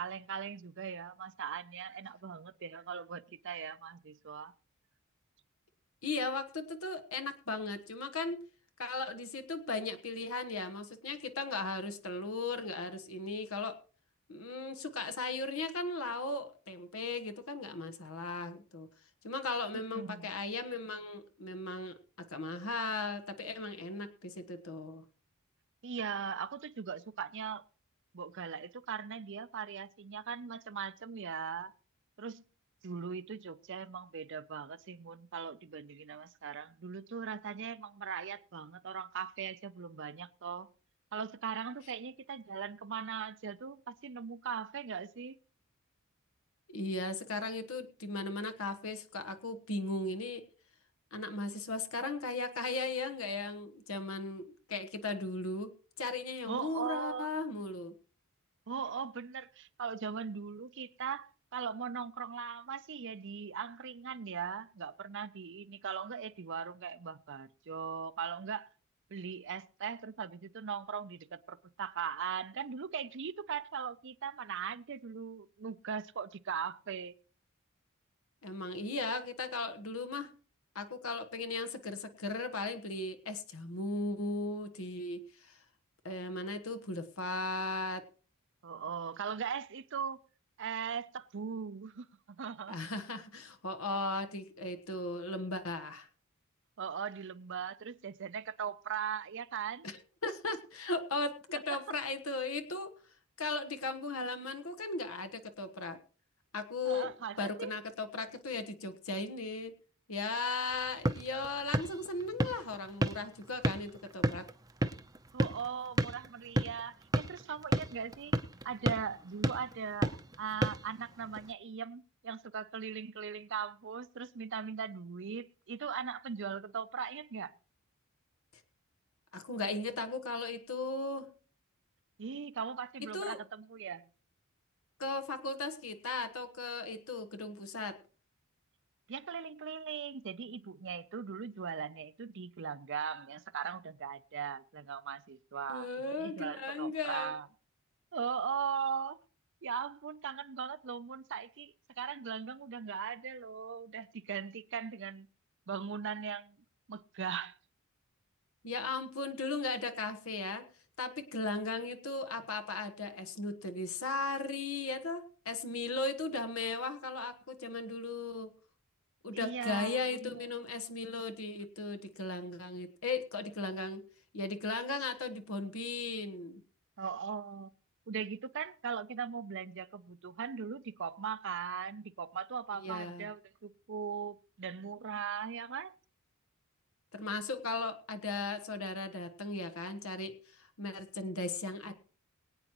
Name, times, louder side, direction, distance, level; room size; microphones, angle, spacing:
voice 1, 0.0-4.5 19.7-20.3 25.8-27.6 28.1-31.7 32.2-32.4 32.8-40.7 41.1-45.4 56.5-57.3 58.7-68.7 69.1-77.1 88.6-90.2 90.6-92.8 96.8-99.9 101.7-101.8 106.8-107.7 115.3-118.4 118.6-127.5 132.2-134.0 139.1-145.9 146.2-147.5 148.1-149.2 149.6-155.3 155.7-156.6 156.9-157.5 169.3-170.4 177.0-177.7 178.1-186.0, right 7 dB, 60° right, 0.6 m, -39 dB
voice 2, 6.0-8.4 8.8-13.8 14.3-18.9 19.2-21.9 22.3-25.0 46.7-50.4 51.1-57.9 78.4-80.3 80.7-85.6 86.0-88.0 92.7-96.1 99.8-102.9 103.4-106.0 106.5-107.1 107.4-109.7 110.1-114.5 129.3-131.3 133.1-133.4 135.0-138.0 145.7-147.3 158.6-160.6 161.0-168.5 169.2-174.0 174.3-176.6 182.8-183.3 187.1-191.9, left 3 dB, 80° left, 1.2 m, -37 dB
sound 1, 110.7-121.5, right 1 dB, 15° right, 0.7 m, -35 dB
23.0 x 9.0 x 3.0 m
head